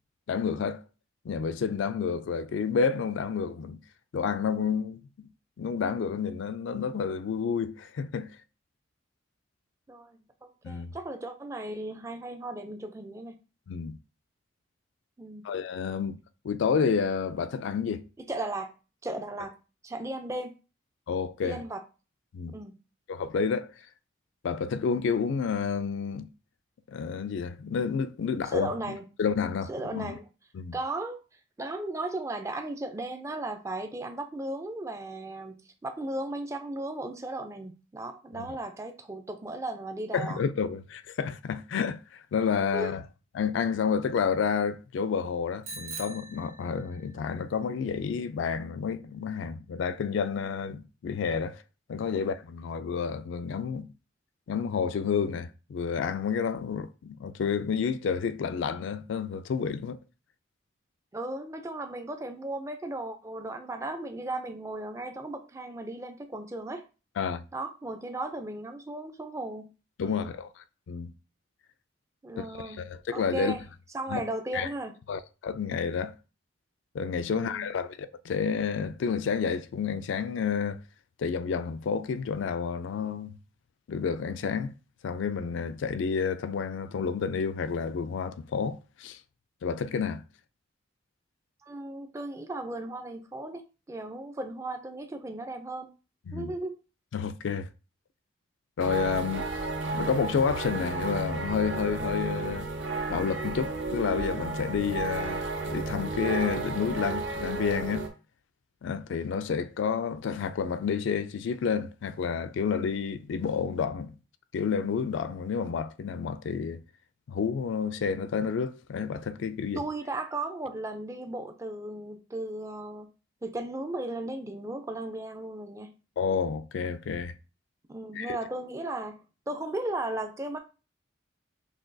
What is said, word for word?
đảo ngược hết. Nhà vệ sinh đảo ngược, là cái bếp nó cũng đảo ngược, mình đồ ăn nó cũng nó cũng đảo ngược, nhìn nó nó rất là vui vui. Rồi, ok. Ừ. Chắc là chỗ này hay hay ho để mình chụp hình đây này. Ừ. Ừ. Rồi ờ, buổi tối thì ờ, bà thích ăn cái gì? Đi chợ Đà Lạt, chợ Đà Lạt, sẽ đi ăn đêm, Ok. đi ăn vặt. Ừ. Ừ. Câu hợp lý đó. Bà bà thích uống kiểu uống ờ, ờ, gì đó? nước nước nước đậu Sữa đậu không? nành, Cái đậu nành không? sữa đậu nành. Ừ. Có, đó, nói chung là đã đi chợ đêm đó là phải đi ăn bắp nướng và bắp nướng, bánh tráng nướng và uống sữa đậu nành. Đó, đó là cái thủ tục mỗi lần mà đi Đà Lạt. Rất tuyệt. Đó là ăn ăn xong rồi tức là ra chỗ bờ hồ đó mình có một, một, ờ, hiện tại nó có mấy cái dãy bàn, mấy mấy hàng người ta kinh doanh ờ, vỉa hè đó, nó có dãy bàn mình ngồi vừa vừa ngắm ngắm hồ Xuân Hương này, vừa ăn mấy cái đó. Tôi ở dưới trời thiết lạnh lạnh nữa, nó thú vị lắm á. Ừ, nói chung là mình có thể mua mấy cái đồ đồ ăn vặt đó, mình đi ra mình ngồi ở ngay chỗ cái bậc thang mà đi lên cái quảng trường ấy. À Đó, ngồi trên đó rồi mình ngắm xuống xuống hồ. Ừ. đúng rồi, đúng rồi. Ừ. Rồi, Chắc là ok, vậy là xong hết ngày đầu tiên ngày ha. thôi, hết ngày đó. Rồi ngày số hai Ừ. là bây giờ mình sẽ, tức là sáng dậy cũng ăn sáng, ờ, chạy vòng vòng thành phố kiếm chỗ nào nó được được ăn sáng, xong cái mình ờ, chạy đi ờ, tham quan thung lũng tình yêu hoặc là vườn hoa thành phố. Rồi bà thích cái nào? Ừ, tôi nghĩ là vườn hoa thành phố đi, kiểu vườn hoa tôi nghĩ chụp hình nó đẹp hơn. Ừ. Ok. Rồi ờ, nó có một số option này nhưng mà hơi hơi hơi ờ, bạo lực một chút, tức là bây giờ mình sẽ đi ờ, đi thăm cái đỉnh núi Lan Lan Biang á. À, thì nó sẽ có hoặc là mình đi xe xe jeep lên, hoặc là kiểu là đi đi bộ một đoạn, kiểu leo núi một đoạn, nếu mà mệt, khi nào mệt thì hú xe nó tới nó rước. Đấy, bà thích cái kiểu gì? Tôi đã có một lần đi bộ từ từ ờ, từ chân núi mà đi lên đến đỉnh núi của Lang Biang luôn rồi nha. Ồ, ok ok. Ừ, nên là tôi nghĩ là tôi không biết là là cái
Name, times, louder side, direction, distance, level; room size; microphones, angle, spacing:
voice 1, 0.3-0.8 1.3-3.8 4.1-5.3 5.6-8.3 10.6-10.9 13.7-14.0 15.4-16.2 16.4-18.0 21.1-21.6 22.3-22.5 23.1-23.7 24.4-26.3 26.9-30.2 30.5-30.7 38.3-38.5 40.1-43.0 43.3-51.6 51.9-53.9 54.5-60.0 67.2-67.4 70.0-70.5 70.9-71.1 72.4-73.5 74.1-74.2 74.5-74.7 75.1-76.1 76.9-80.8 81.2-83.3 83.9-84.7 85.0-89.2 89.6-90.2 96.3-96.5 97.1-97.7 98.8-99.5 99.9-102.7 103.1-108.1 108.8-114.2 114.5-116.8 117.3-119.8 126.2-127.3 128.1-128.4, left 6 dB, 70° left, 0.3 m, -30 dB
voice 2, 9.9-13.4 15.2-15.5 18.3-18.7 19.0-19.6 19.8-20.5 21.4-21.8 22.5-22.8 28.4-29.1 29.7-30.2 30.7-31.2 31.6-40.4 42.7-42.9 61.1-66.9 67.5-69.7 70.0-70.3 72.2-72.8 73.1-73.6 73.9-74.9 77.3-77.7 91.6-93.6 93.9-95.9 96.3-96.8 119.8-123.1 123.4-125.9 127.9-129.2 129.5-130.6, right 2 dB, 15° right, 0.3 m, -36 dB
Bicycle bell, 45.6-47.2, right 3 dB, 90° right, 1.4 m, -42 dB
sound 1, 98.8-108.1, right 3 dB, 65° right, 0.7 m, -32 dB
5.9 x 2.2 x 2.5 m
head